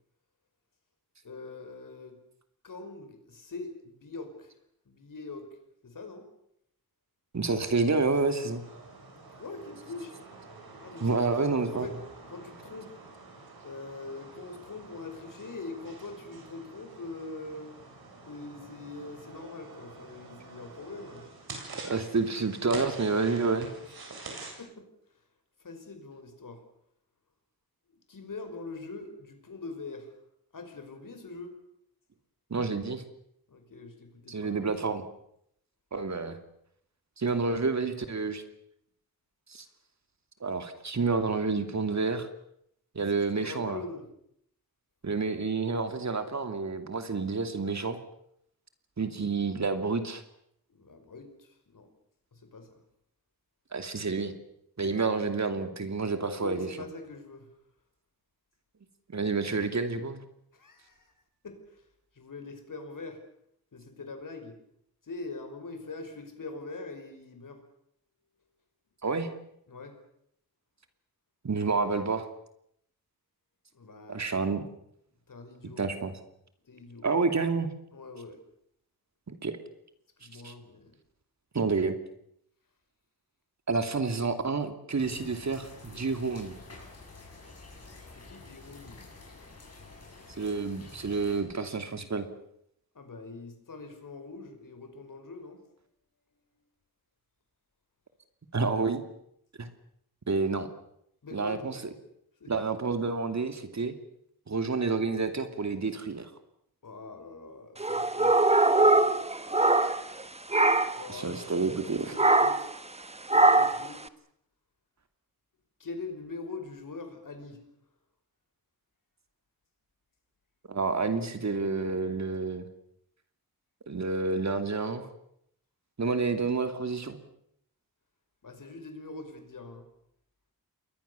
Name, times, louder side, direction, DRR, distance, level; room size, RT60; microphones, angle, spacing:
voice 1, 1.2-2.2 2.6-4.5 4.9-5.6 5.8-6.3 9.4-10.1 10.8-11.9 12.3-12.9 13.6-17.7 18.3-21.3 24.6-24.9 25.6-26.6 27.9-30.1 30.5-31.6 33.5-34.6 43.1-44.1 50.7-51.9 52.3-52.8 56.4-57.5 60.5-61.1 61.4-61.8 62.2-63.2 63.7-64.6 65.0-67.6 69.7-70.0 73.7-74.4 75.3-75.9 76.7-77.1 77.9-78.4 80.2-81.0 88.2-89.0 92.9-95.7 101.2-101.7 102.4-102.5 106.8-109.1 111.0-112.7 113.3-114.0 115.8-117.6 128.4-129.8, left 3 dB, 60° left, 7 dB, 5.5 m, -43 dB
voice 2, 7.3-8.6 11.0-11.9 21.8-23.7 32.5-33.0 34.3-35.0 35.9-36.4 37.2-38.4 39.5-39.6 40.4-42.3 42.9-43.8 45.0-48.0 49.0-50.2 53.7-54.3 54.8-56.8 59.1-60.2 69.0-69.3 71.4-72.3 74.1-74.6 75.8-76.2 77.0-77.7 79.3-79.5 80.4-80.5 81.5-82.0 83.7-86.5 90.4-92.3 98.5-99.0 99.6-99.7 100.3-100.7 101.3-101.8 102.5-104.0 104.5-106.3 111.1-112.2 120.7-122.7 123.9-125.1 126.0-127.2, right 4 dB, 50° right, 8 dB, 2.8 m, -29 dB
sound 1, 8.0-24.5, right 3 dB, 80° right, 7.9 m, -47 dB
sound 2, 85.0-91.4, left 3 dB, 40° left, 7.9 m, -49 dB
sound 3, 107.8-110.2 110.5-111.1 112.2-112.7 113.3-113.9, right 2 dB, 15° right, 1.3 m, -22 dB
29.0 x 22.0 x 7.1 m, 0.73 s
wide cardioid pair, 100°, 37 cm